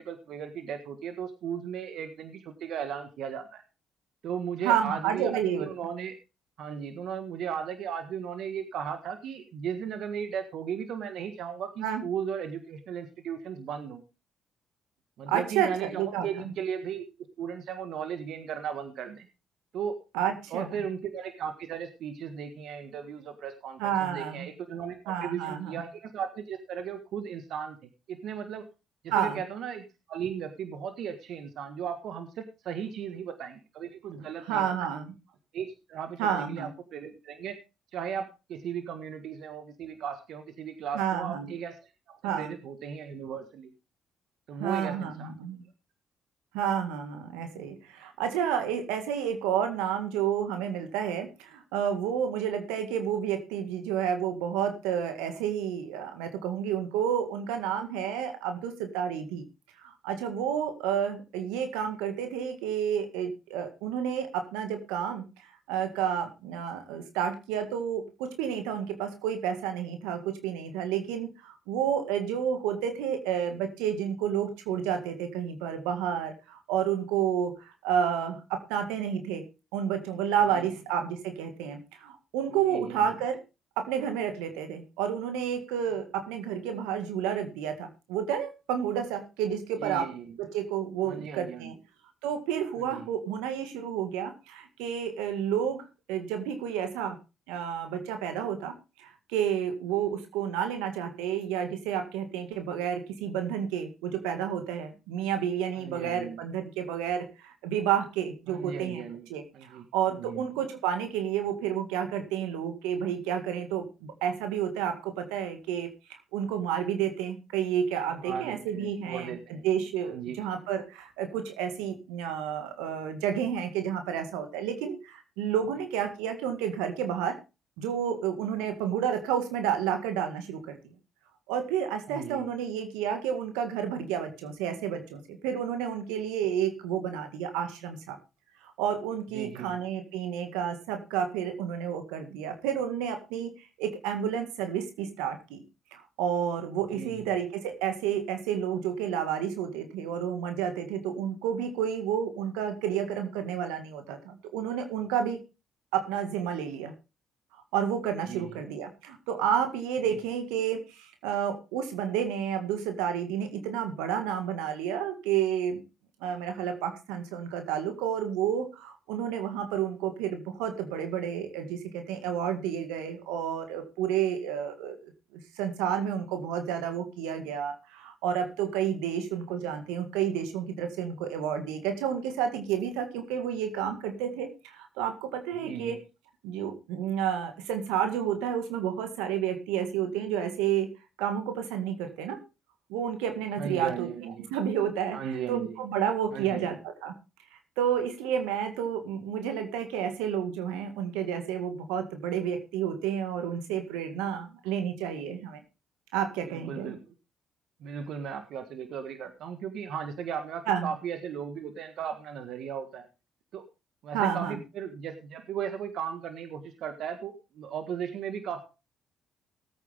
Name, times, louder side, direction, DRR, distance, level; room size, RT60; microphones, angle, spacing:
voice 1, 0.0-3.6 4.2-6.2 6.6-14.0 15.2-17.0 17.4-19.3 19.7-20.0 20.5-27.8 28.1-28.6 29.0-34.7 35.5-37.6 37.9-43.7 44.5-45.6 80.5-80.7 82.7-83.0 89.8-90.4 91.0-91.7 92.8-93.1 105.8-106.4 108.5-109.3 109.5-109.8 110.1-110.5 118.2-119.6 120.0-120.3 132.1-132.4 139.3-139.9 146.9-147.3 158.3-158.5 160.1-160.2 185.6-186.0 193.6-194.5 195.1-195.8 196.3-196.7 206.4-207.0 207.8-213.1 213.5-213.6 214.0-218.6, right 8 dB, 70° right, 8 dB, 1.6 m, -36 dB
voice 2, 4.6-5.7 11.8-12.0 15.3-16.3 20.1-20.7 23.8-24.5 25.1-25.8 29.1-29.4 34.4-35.1 36.2-36.7 40.9-41.5 42.2-42.5 44.6-45.6 46.5-59.4 59.8-65.2 65.7-79.4 79.7-83.4 83.8-90.1 90.4-91.8 92.2-97.2 97.5-115.9 116.3-127.4 127.8-130.8 131.5-138.2 138.6-143.5 143.8-145.6 145.9-155.4 155.9-156.9 157.7-165.8 166.2-175.1 175.6-186.0 186.4-190.9 191.2-192.4 192.9-194.1 194.5-195.2 195.5-197.1 197.8-205.6 206.1-207.0 210.7-210.9 214.1-214.6, right 9 dB, 90° right, 7 dB, 1.9 m, -30 dB
18.5 x 8.7 x 3.5 m, 0.29 s
supercardioid pair, 60°, 0 cm